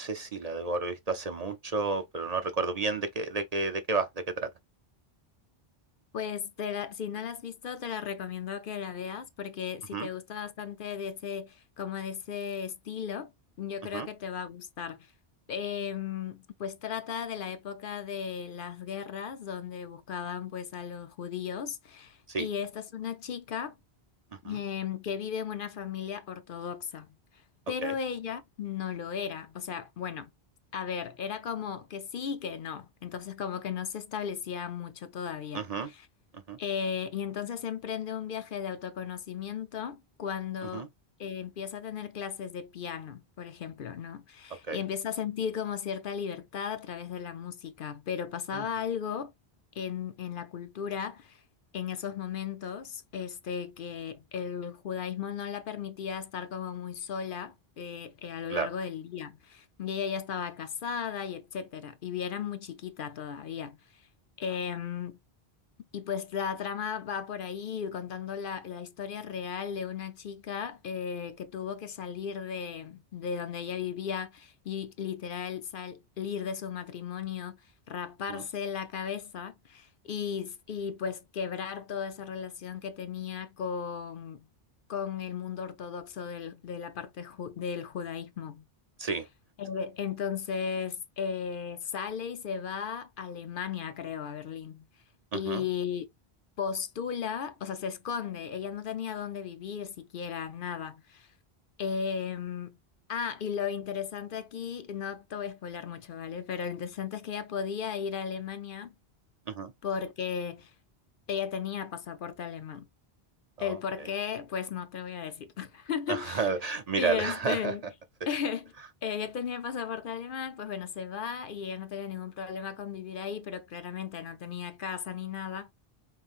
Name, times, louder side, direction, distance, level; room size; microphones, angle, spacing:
voice 1, 0.0-4.5 9.9-10.1 13.9-14.1 22.3-22.5 24.4-24.6 27.8-27.9 35.5-35.9 36.5-36.6 40.7-40.9 44.7-44.8 48.5-48.7 58.5-58.7 78.3-78.4 89.0-89.3 95.3-95.6 109.5-109.7 113.6-113.8 116.1-117.7, right 4 dB, 45° right, 0.6 m, -31 dB
voice 2, 6.1-13.3 13.6-15.1 15.5-23.8 24.4-27.1 27.7-30.3 30.7-36.1 36.6-40.9 41.2-49.3 49.7-51.4 51.7-64.0 64.4-65.2 65.9-77.6 77.9-84.5 84.9-88.7 89.6-94.9 95.3-96.1 96.6-101.3 101.8-102.8 103.1-108.9 109.8-110.7 111.3-112.9 113.6-116.5 117.0-117.8 118.3-118.7 119.0-125.7, left 7 dB, 60° left, 0.7 m, -35 dB
5.3 x 3.2 x 2.4 m
omnidirectional pair, 1.1 m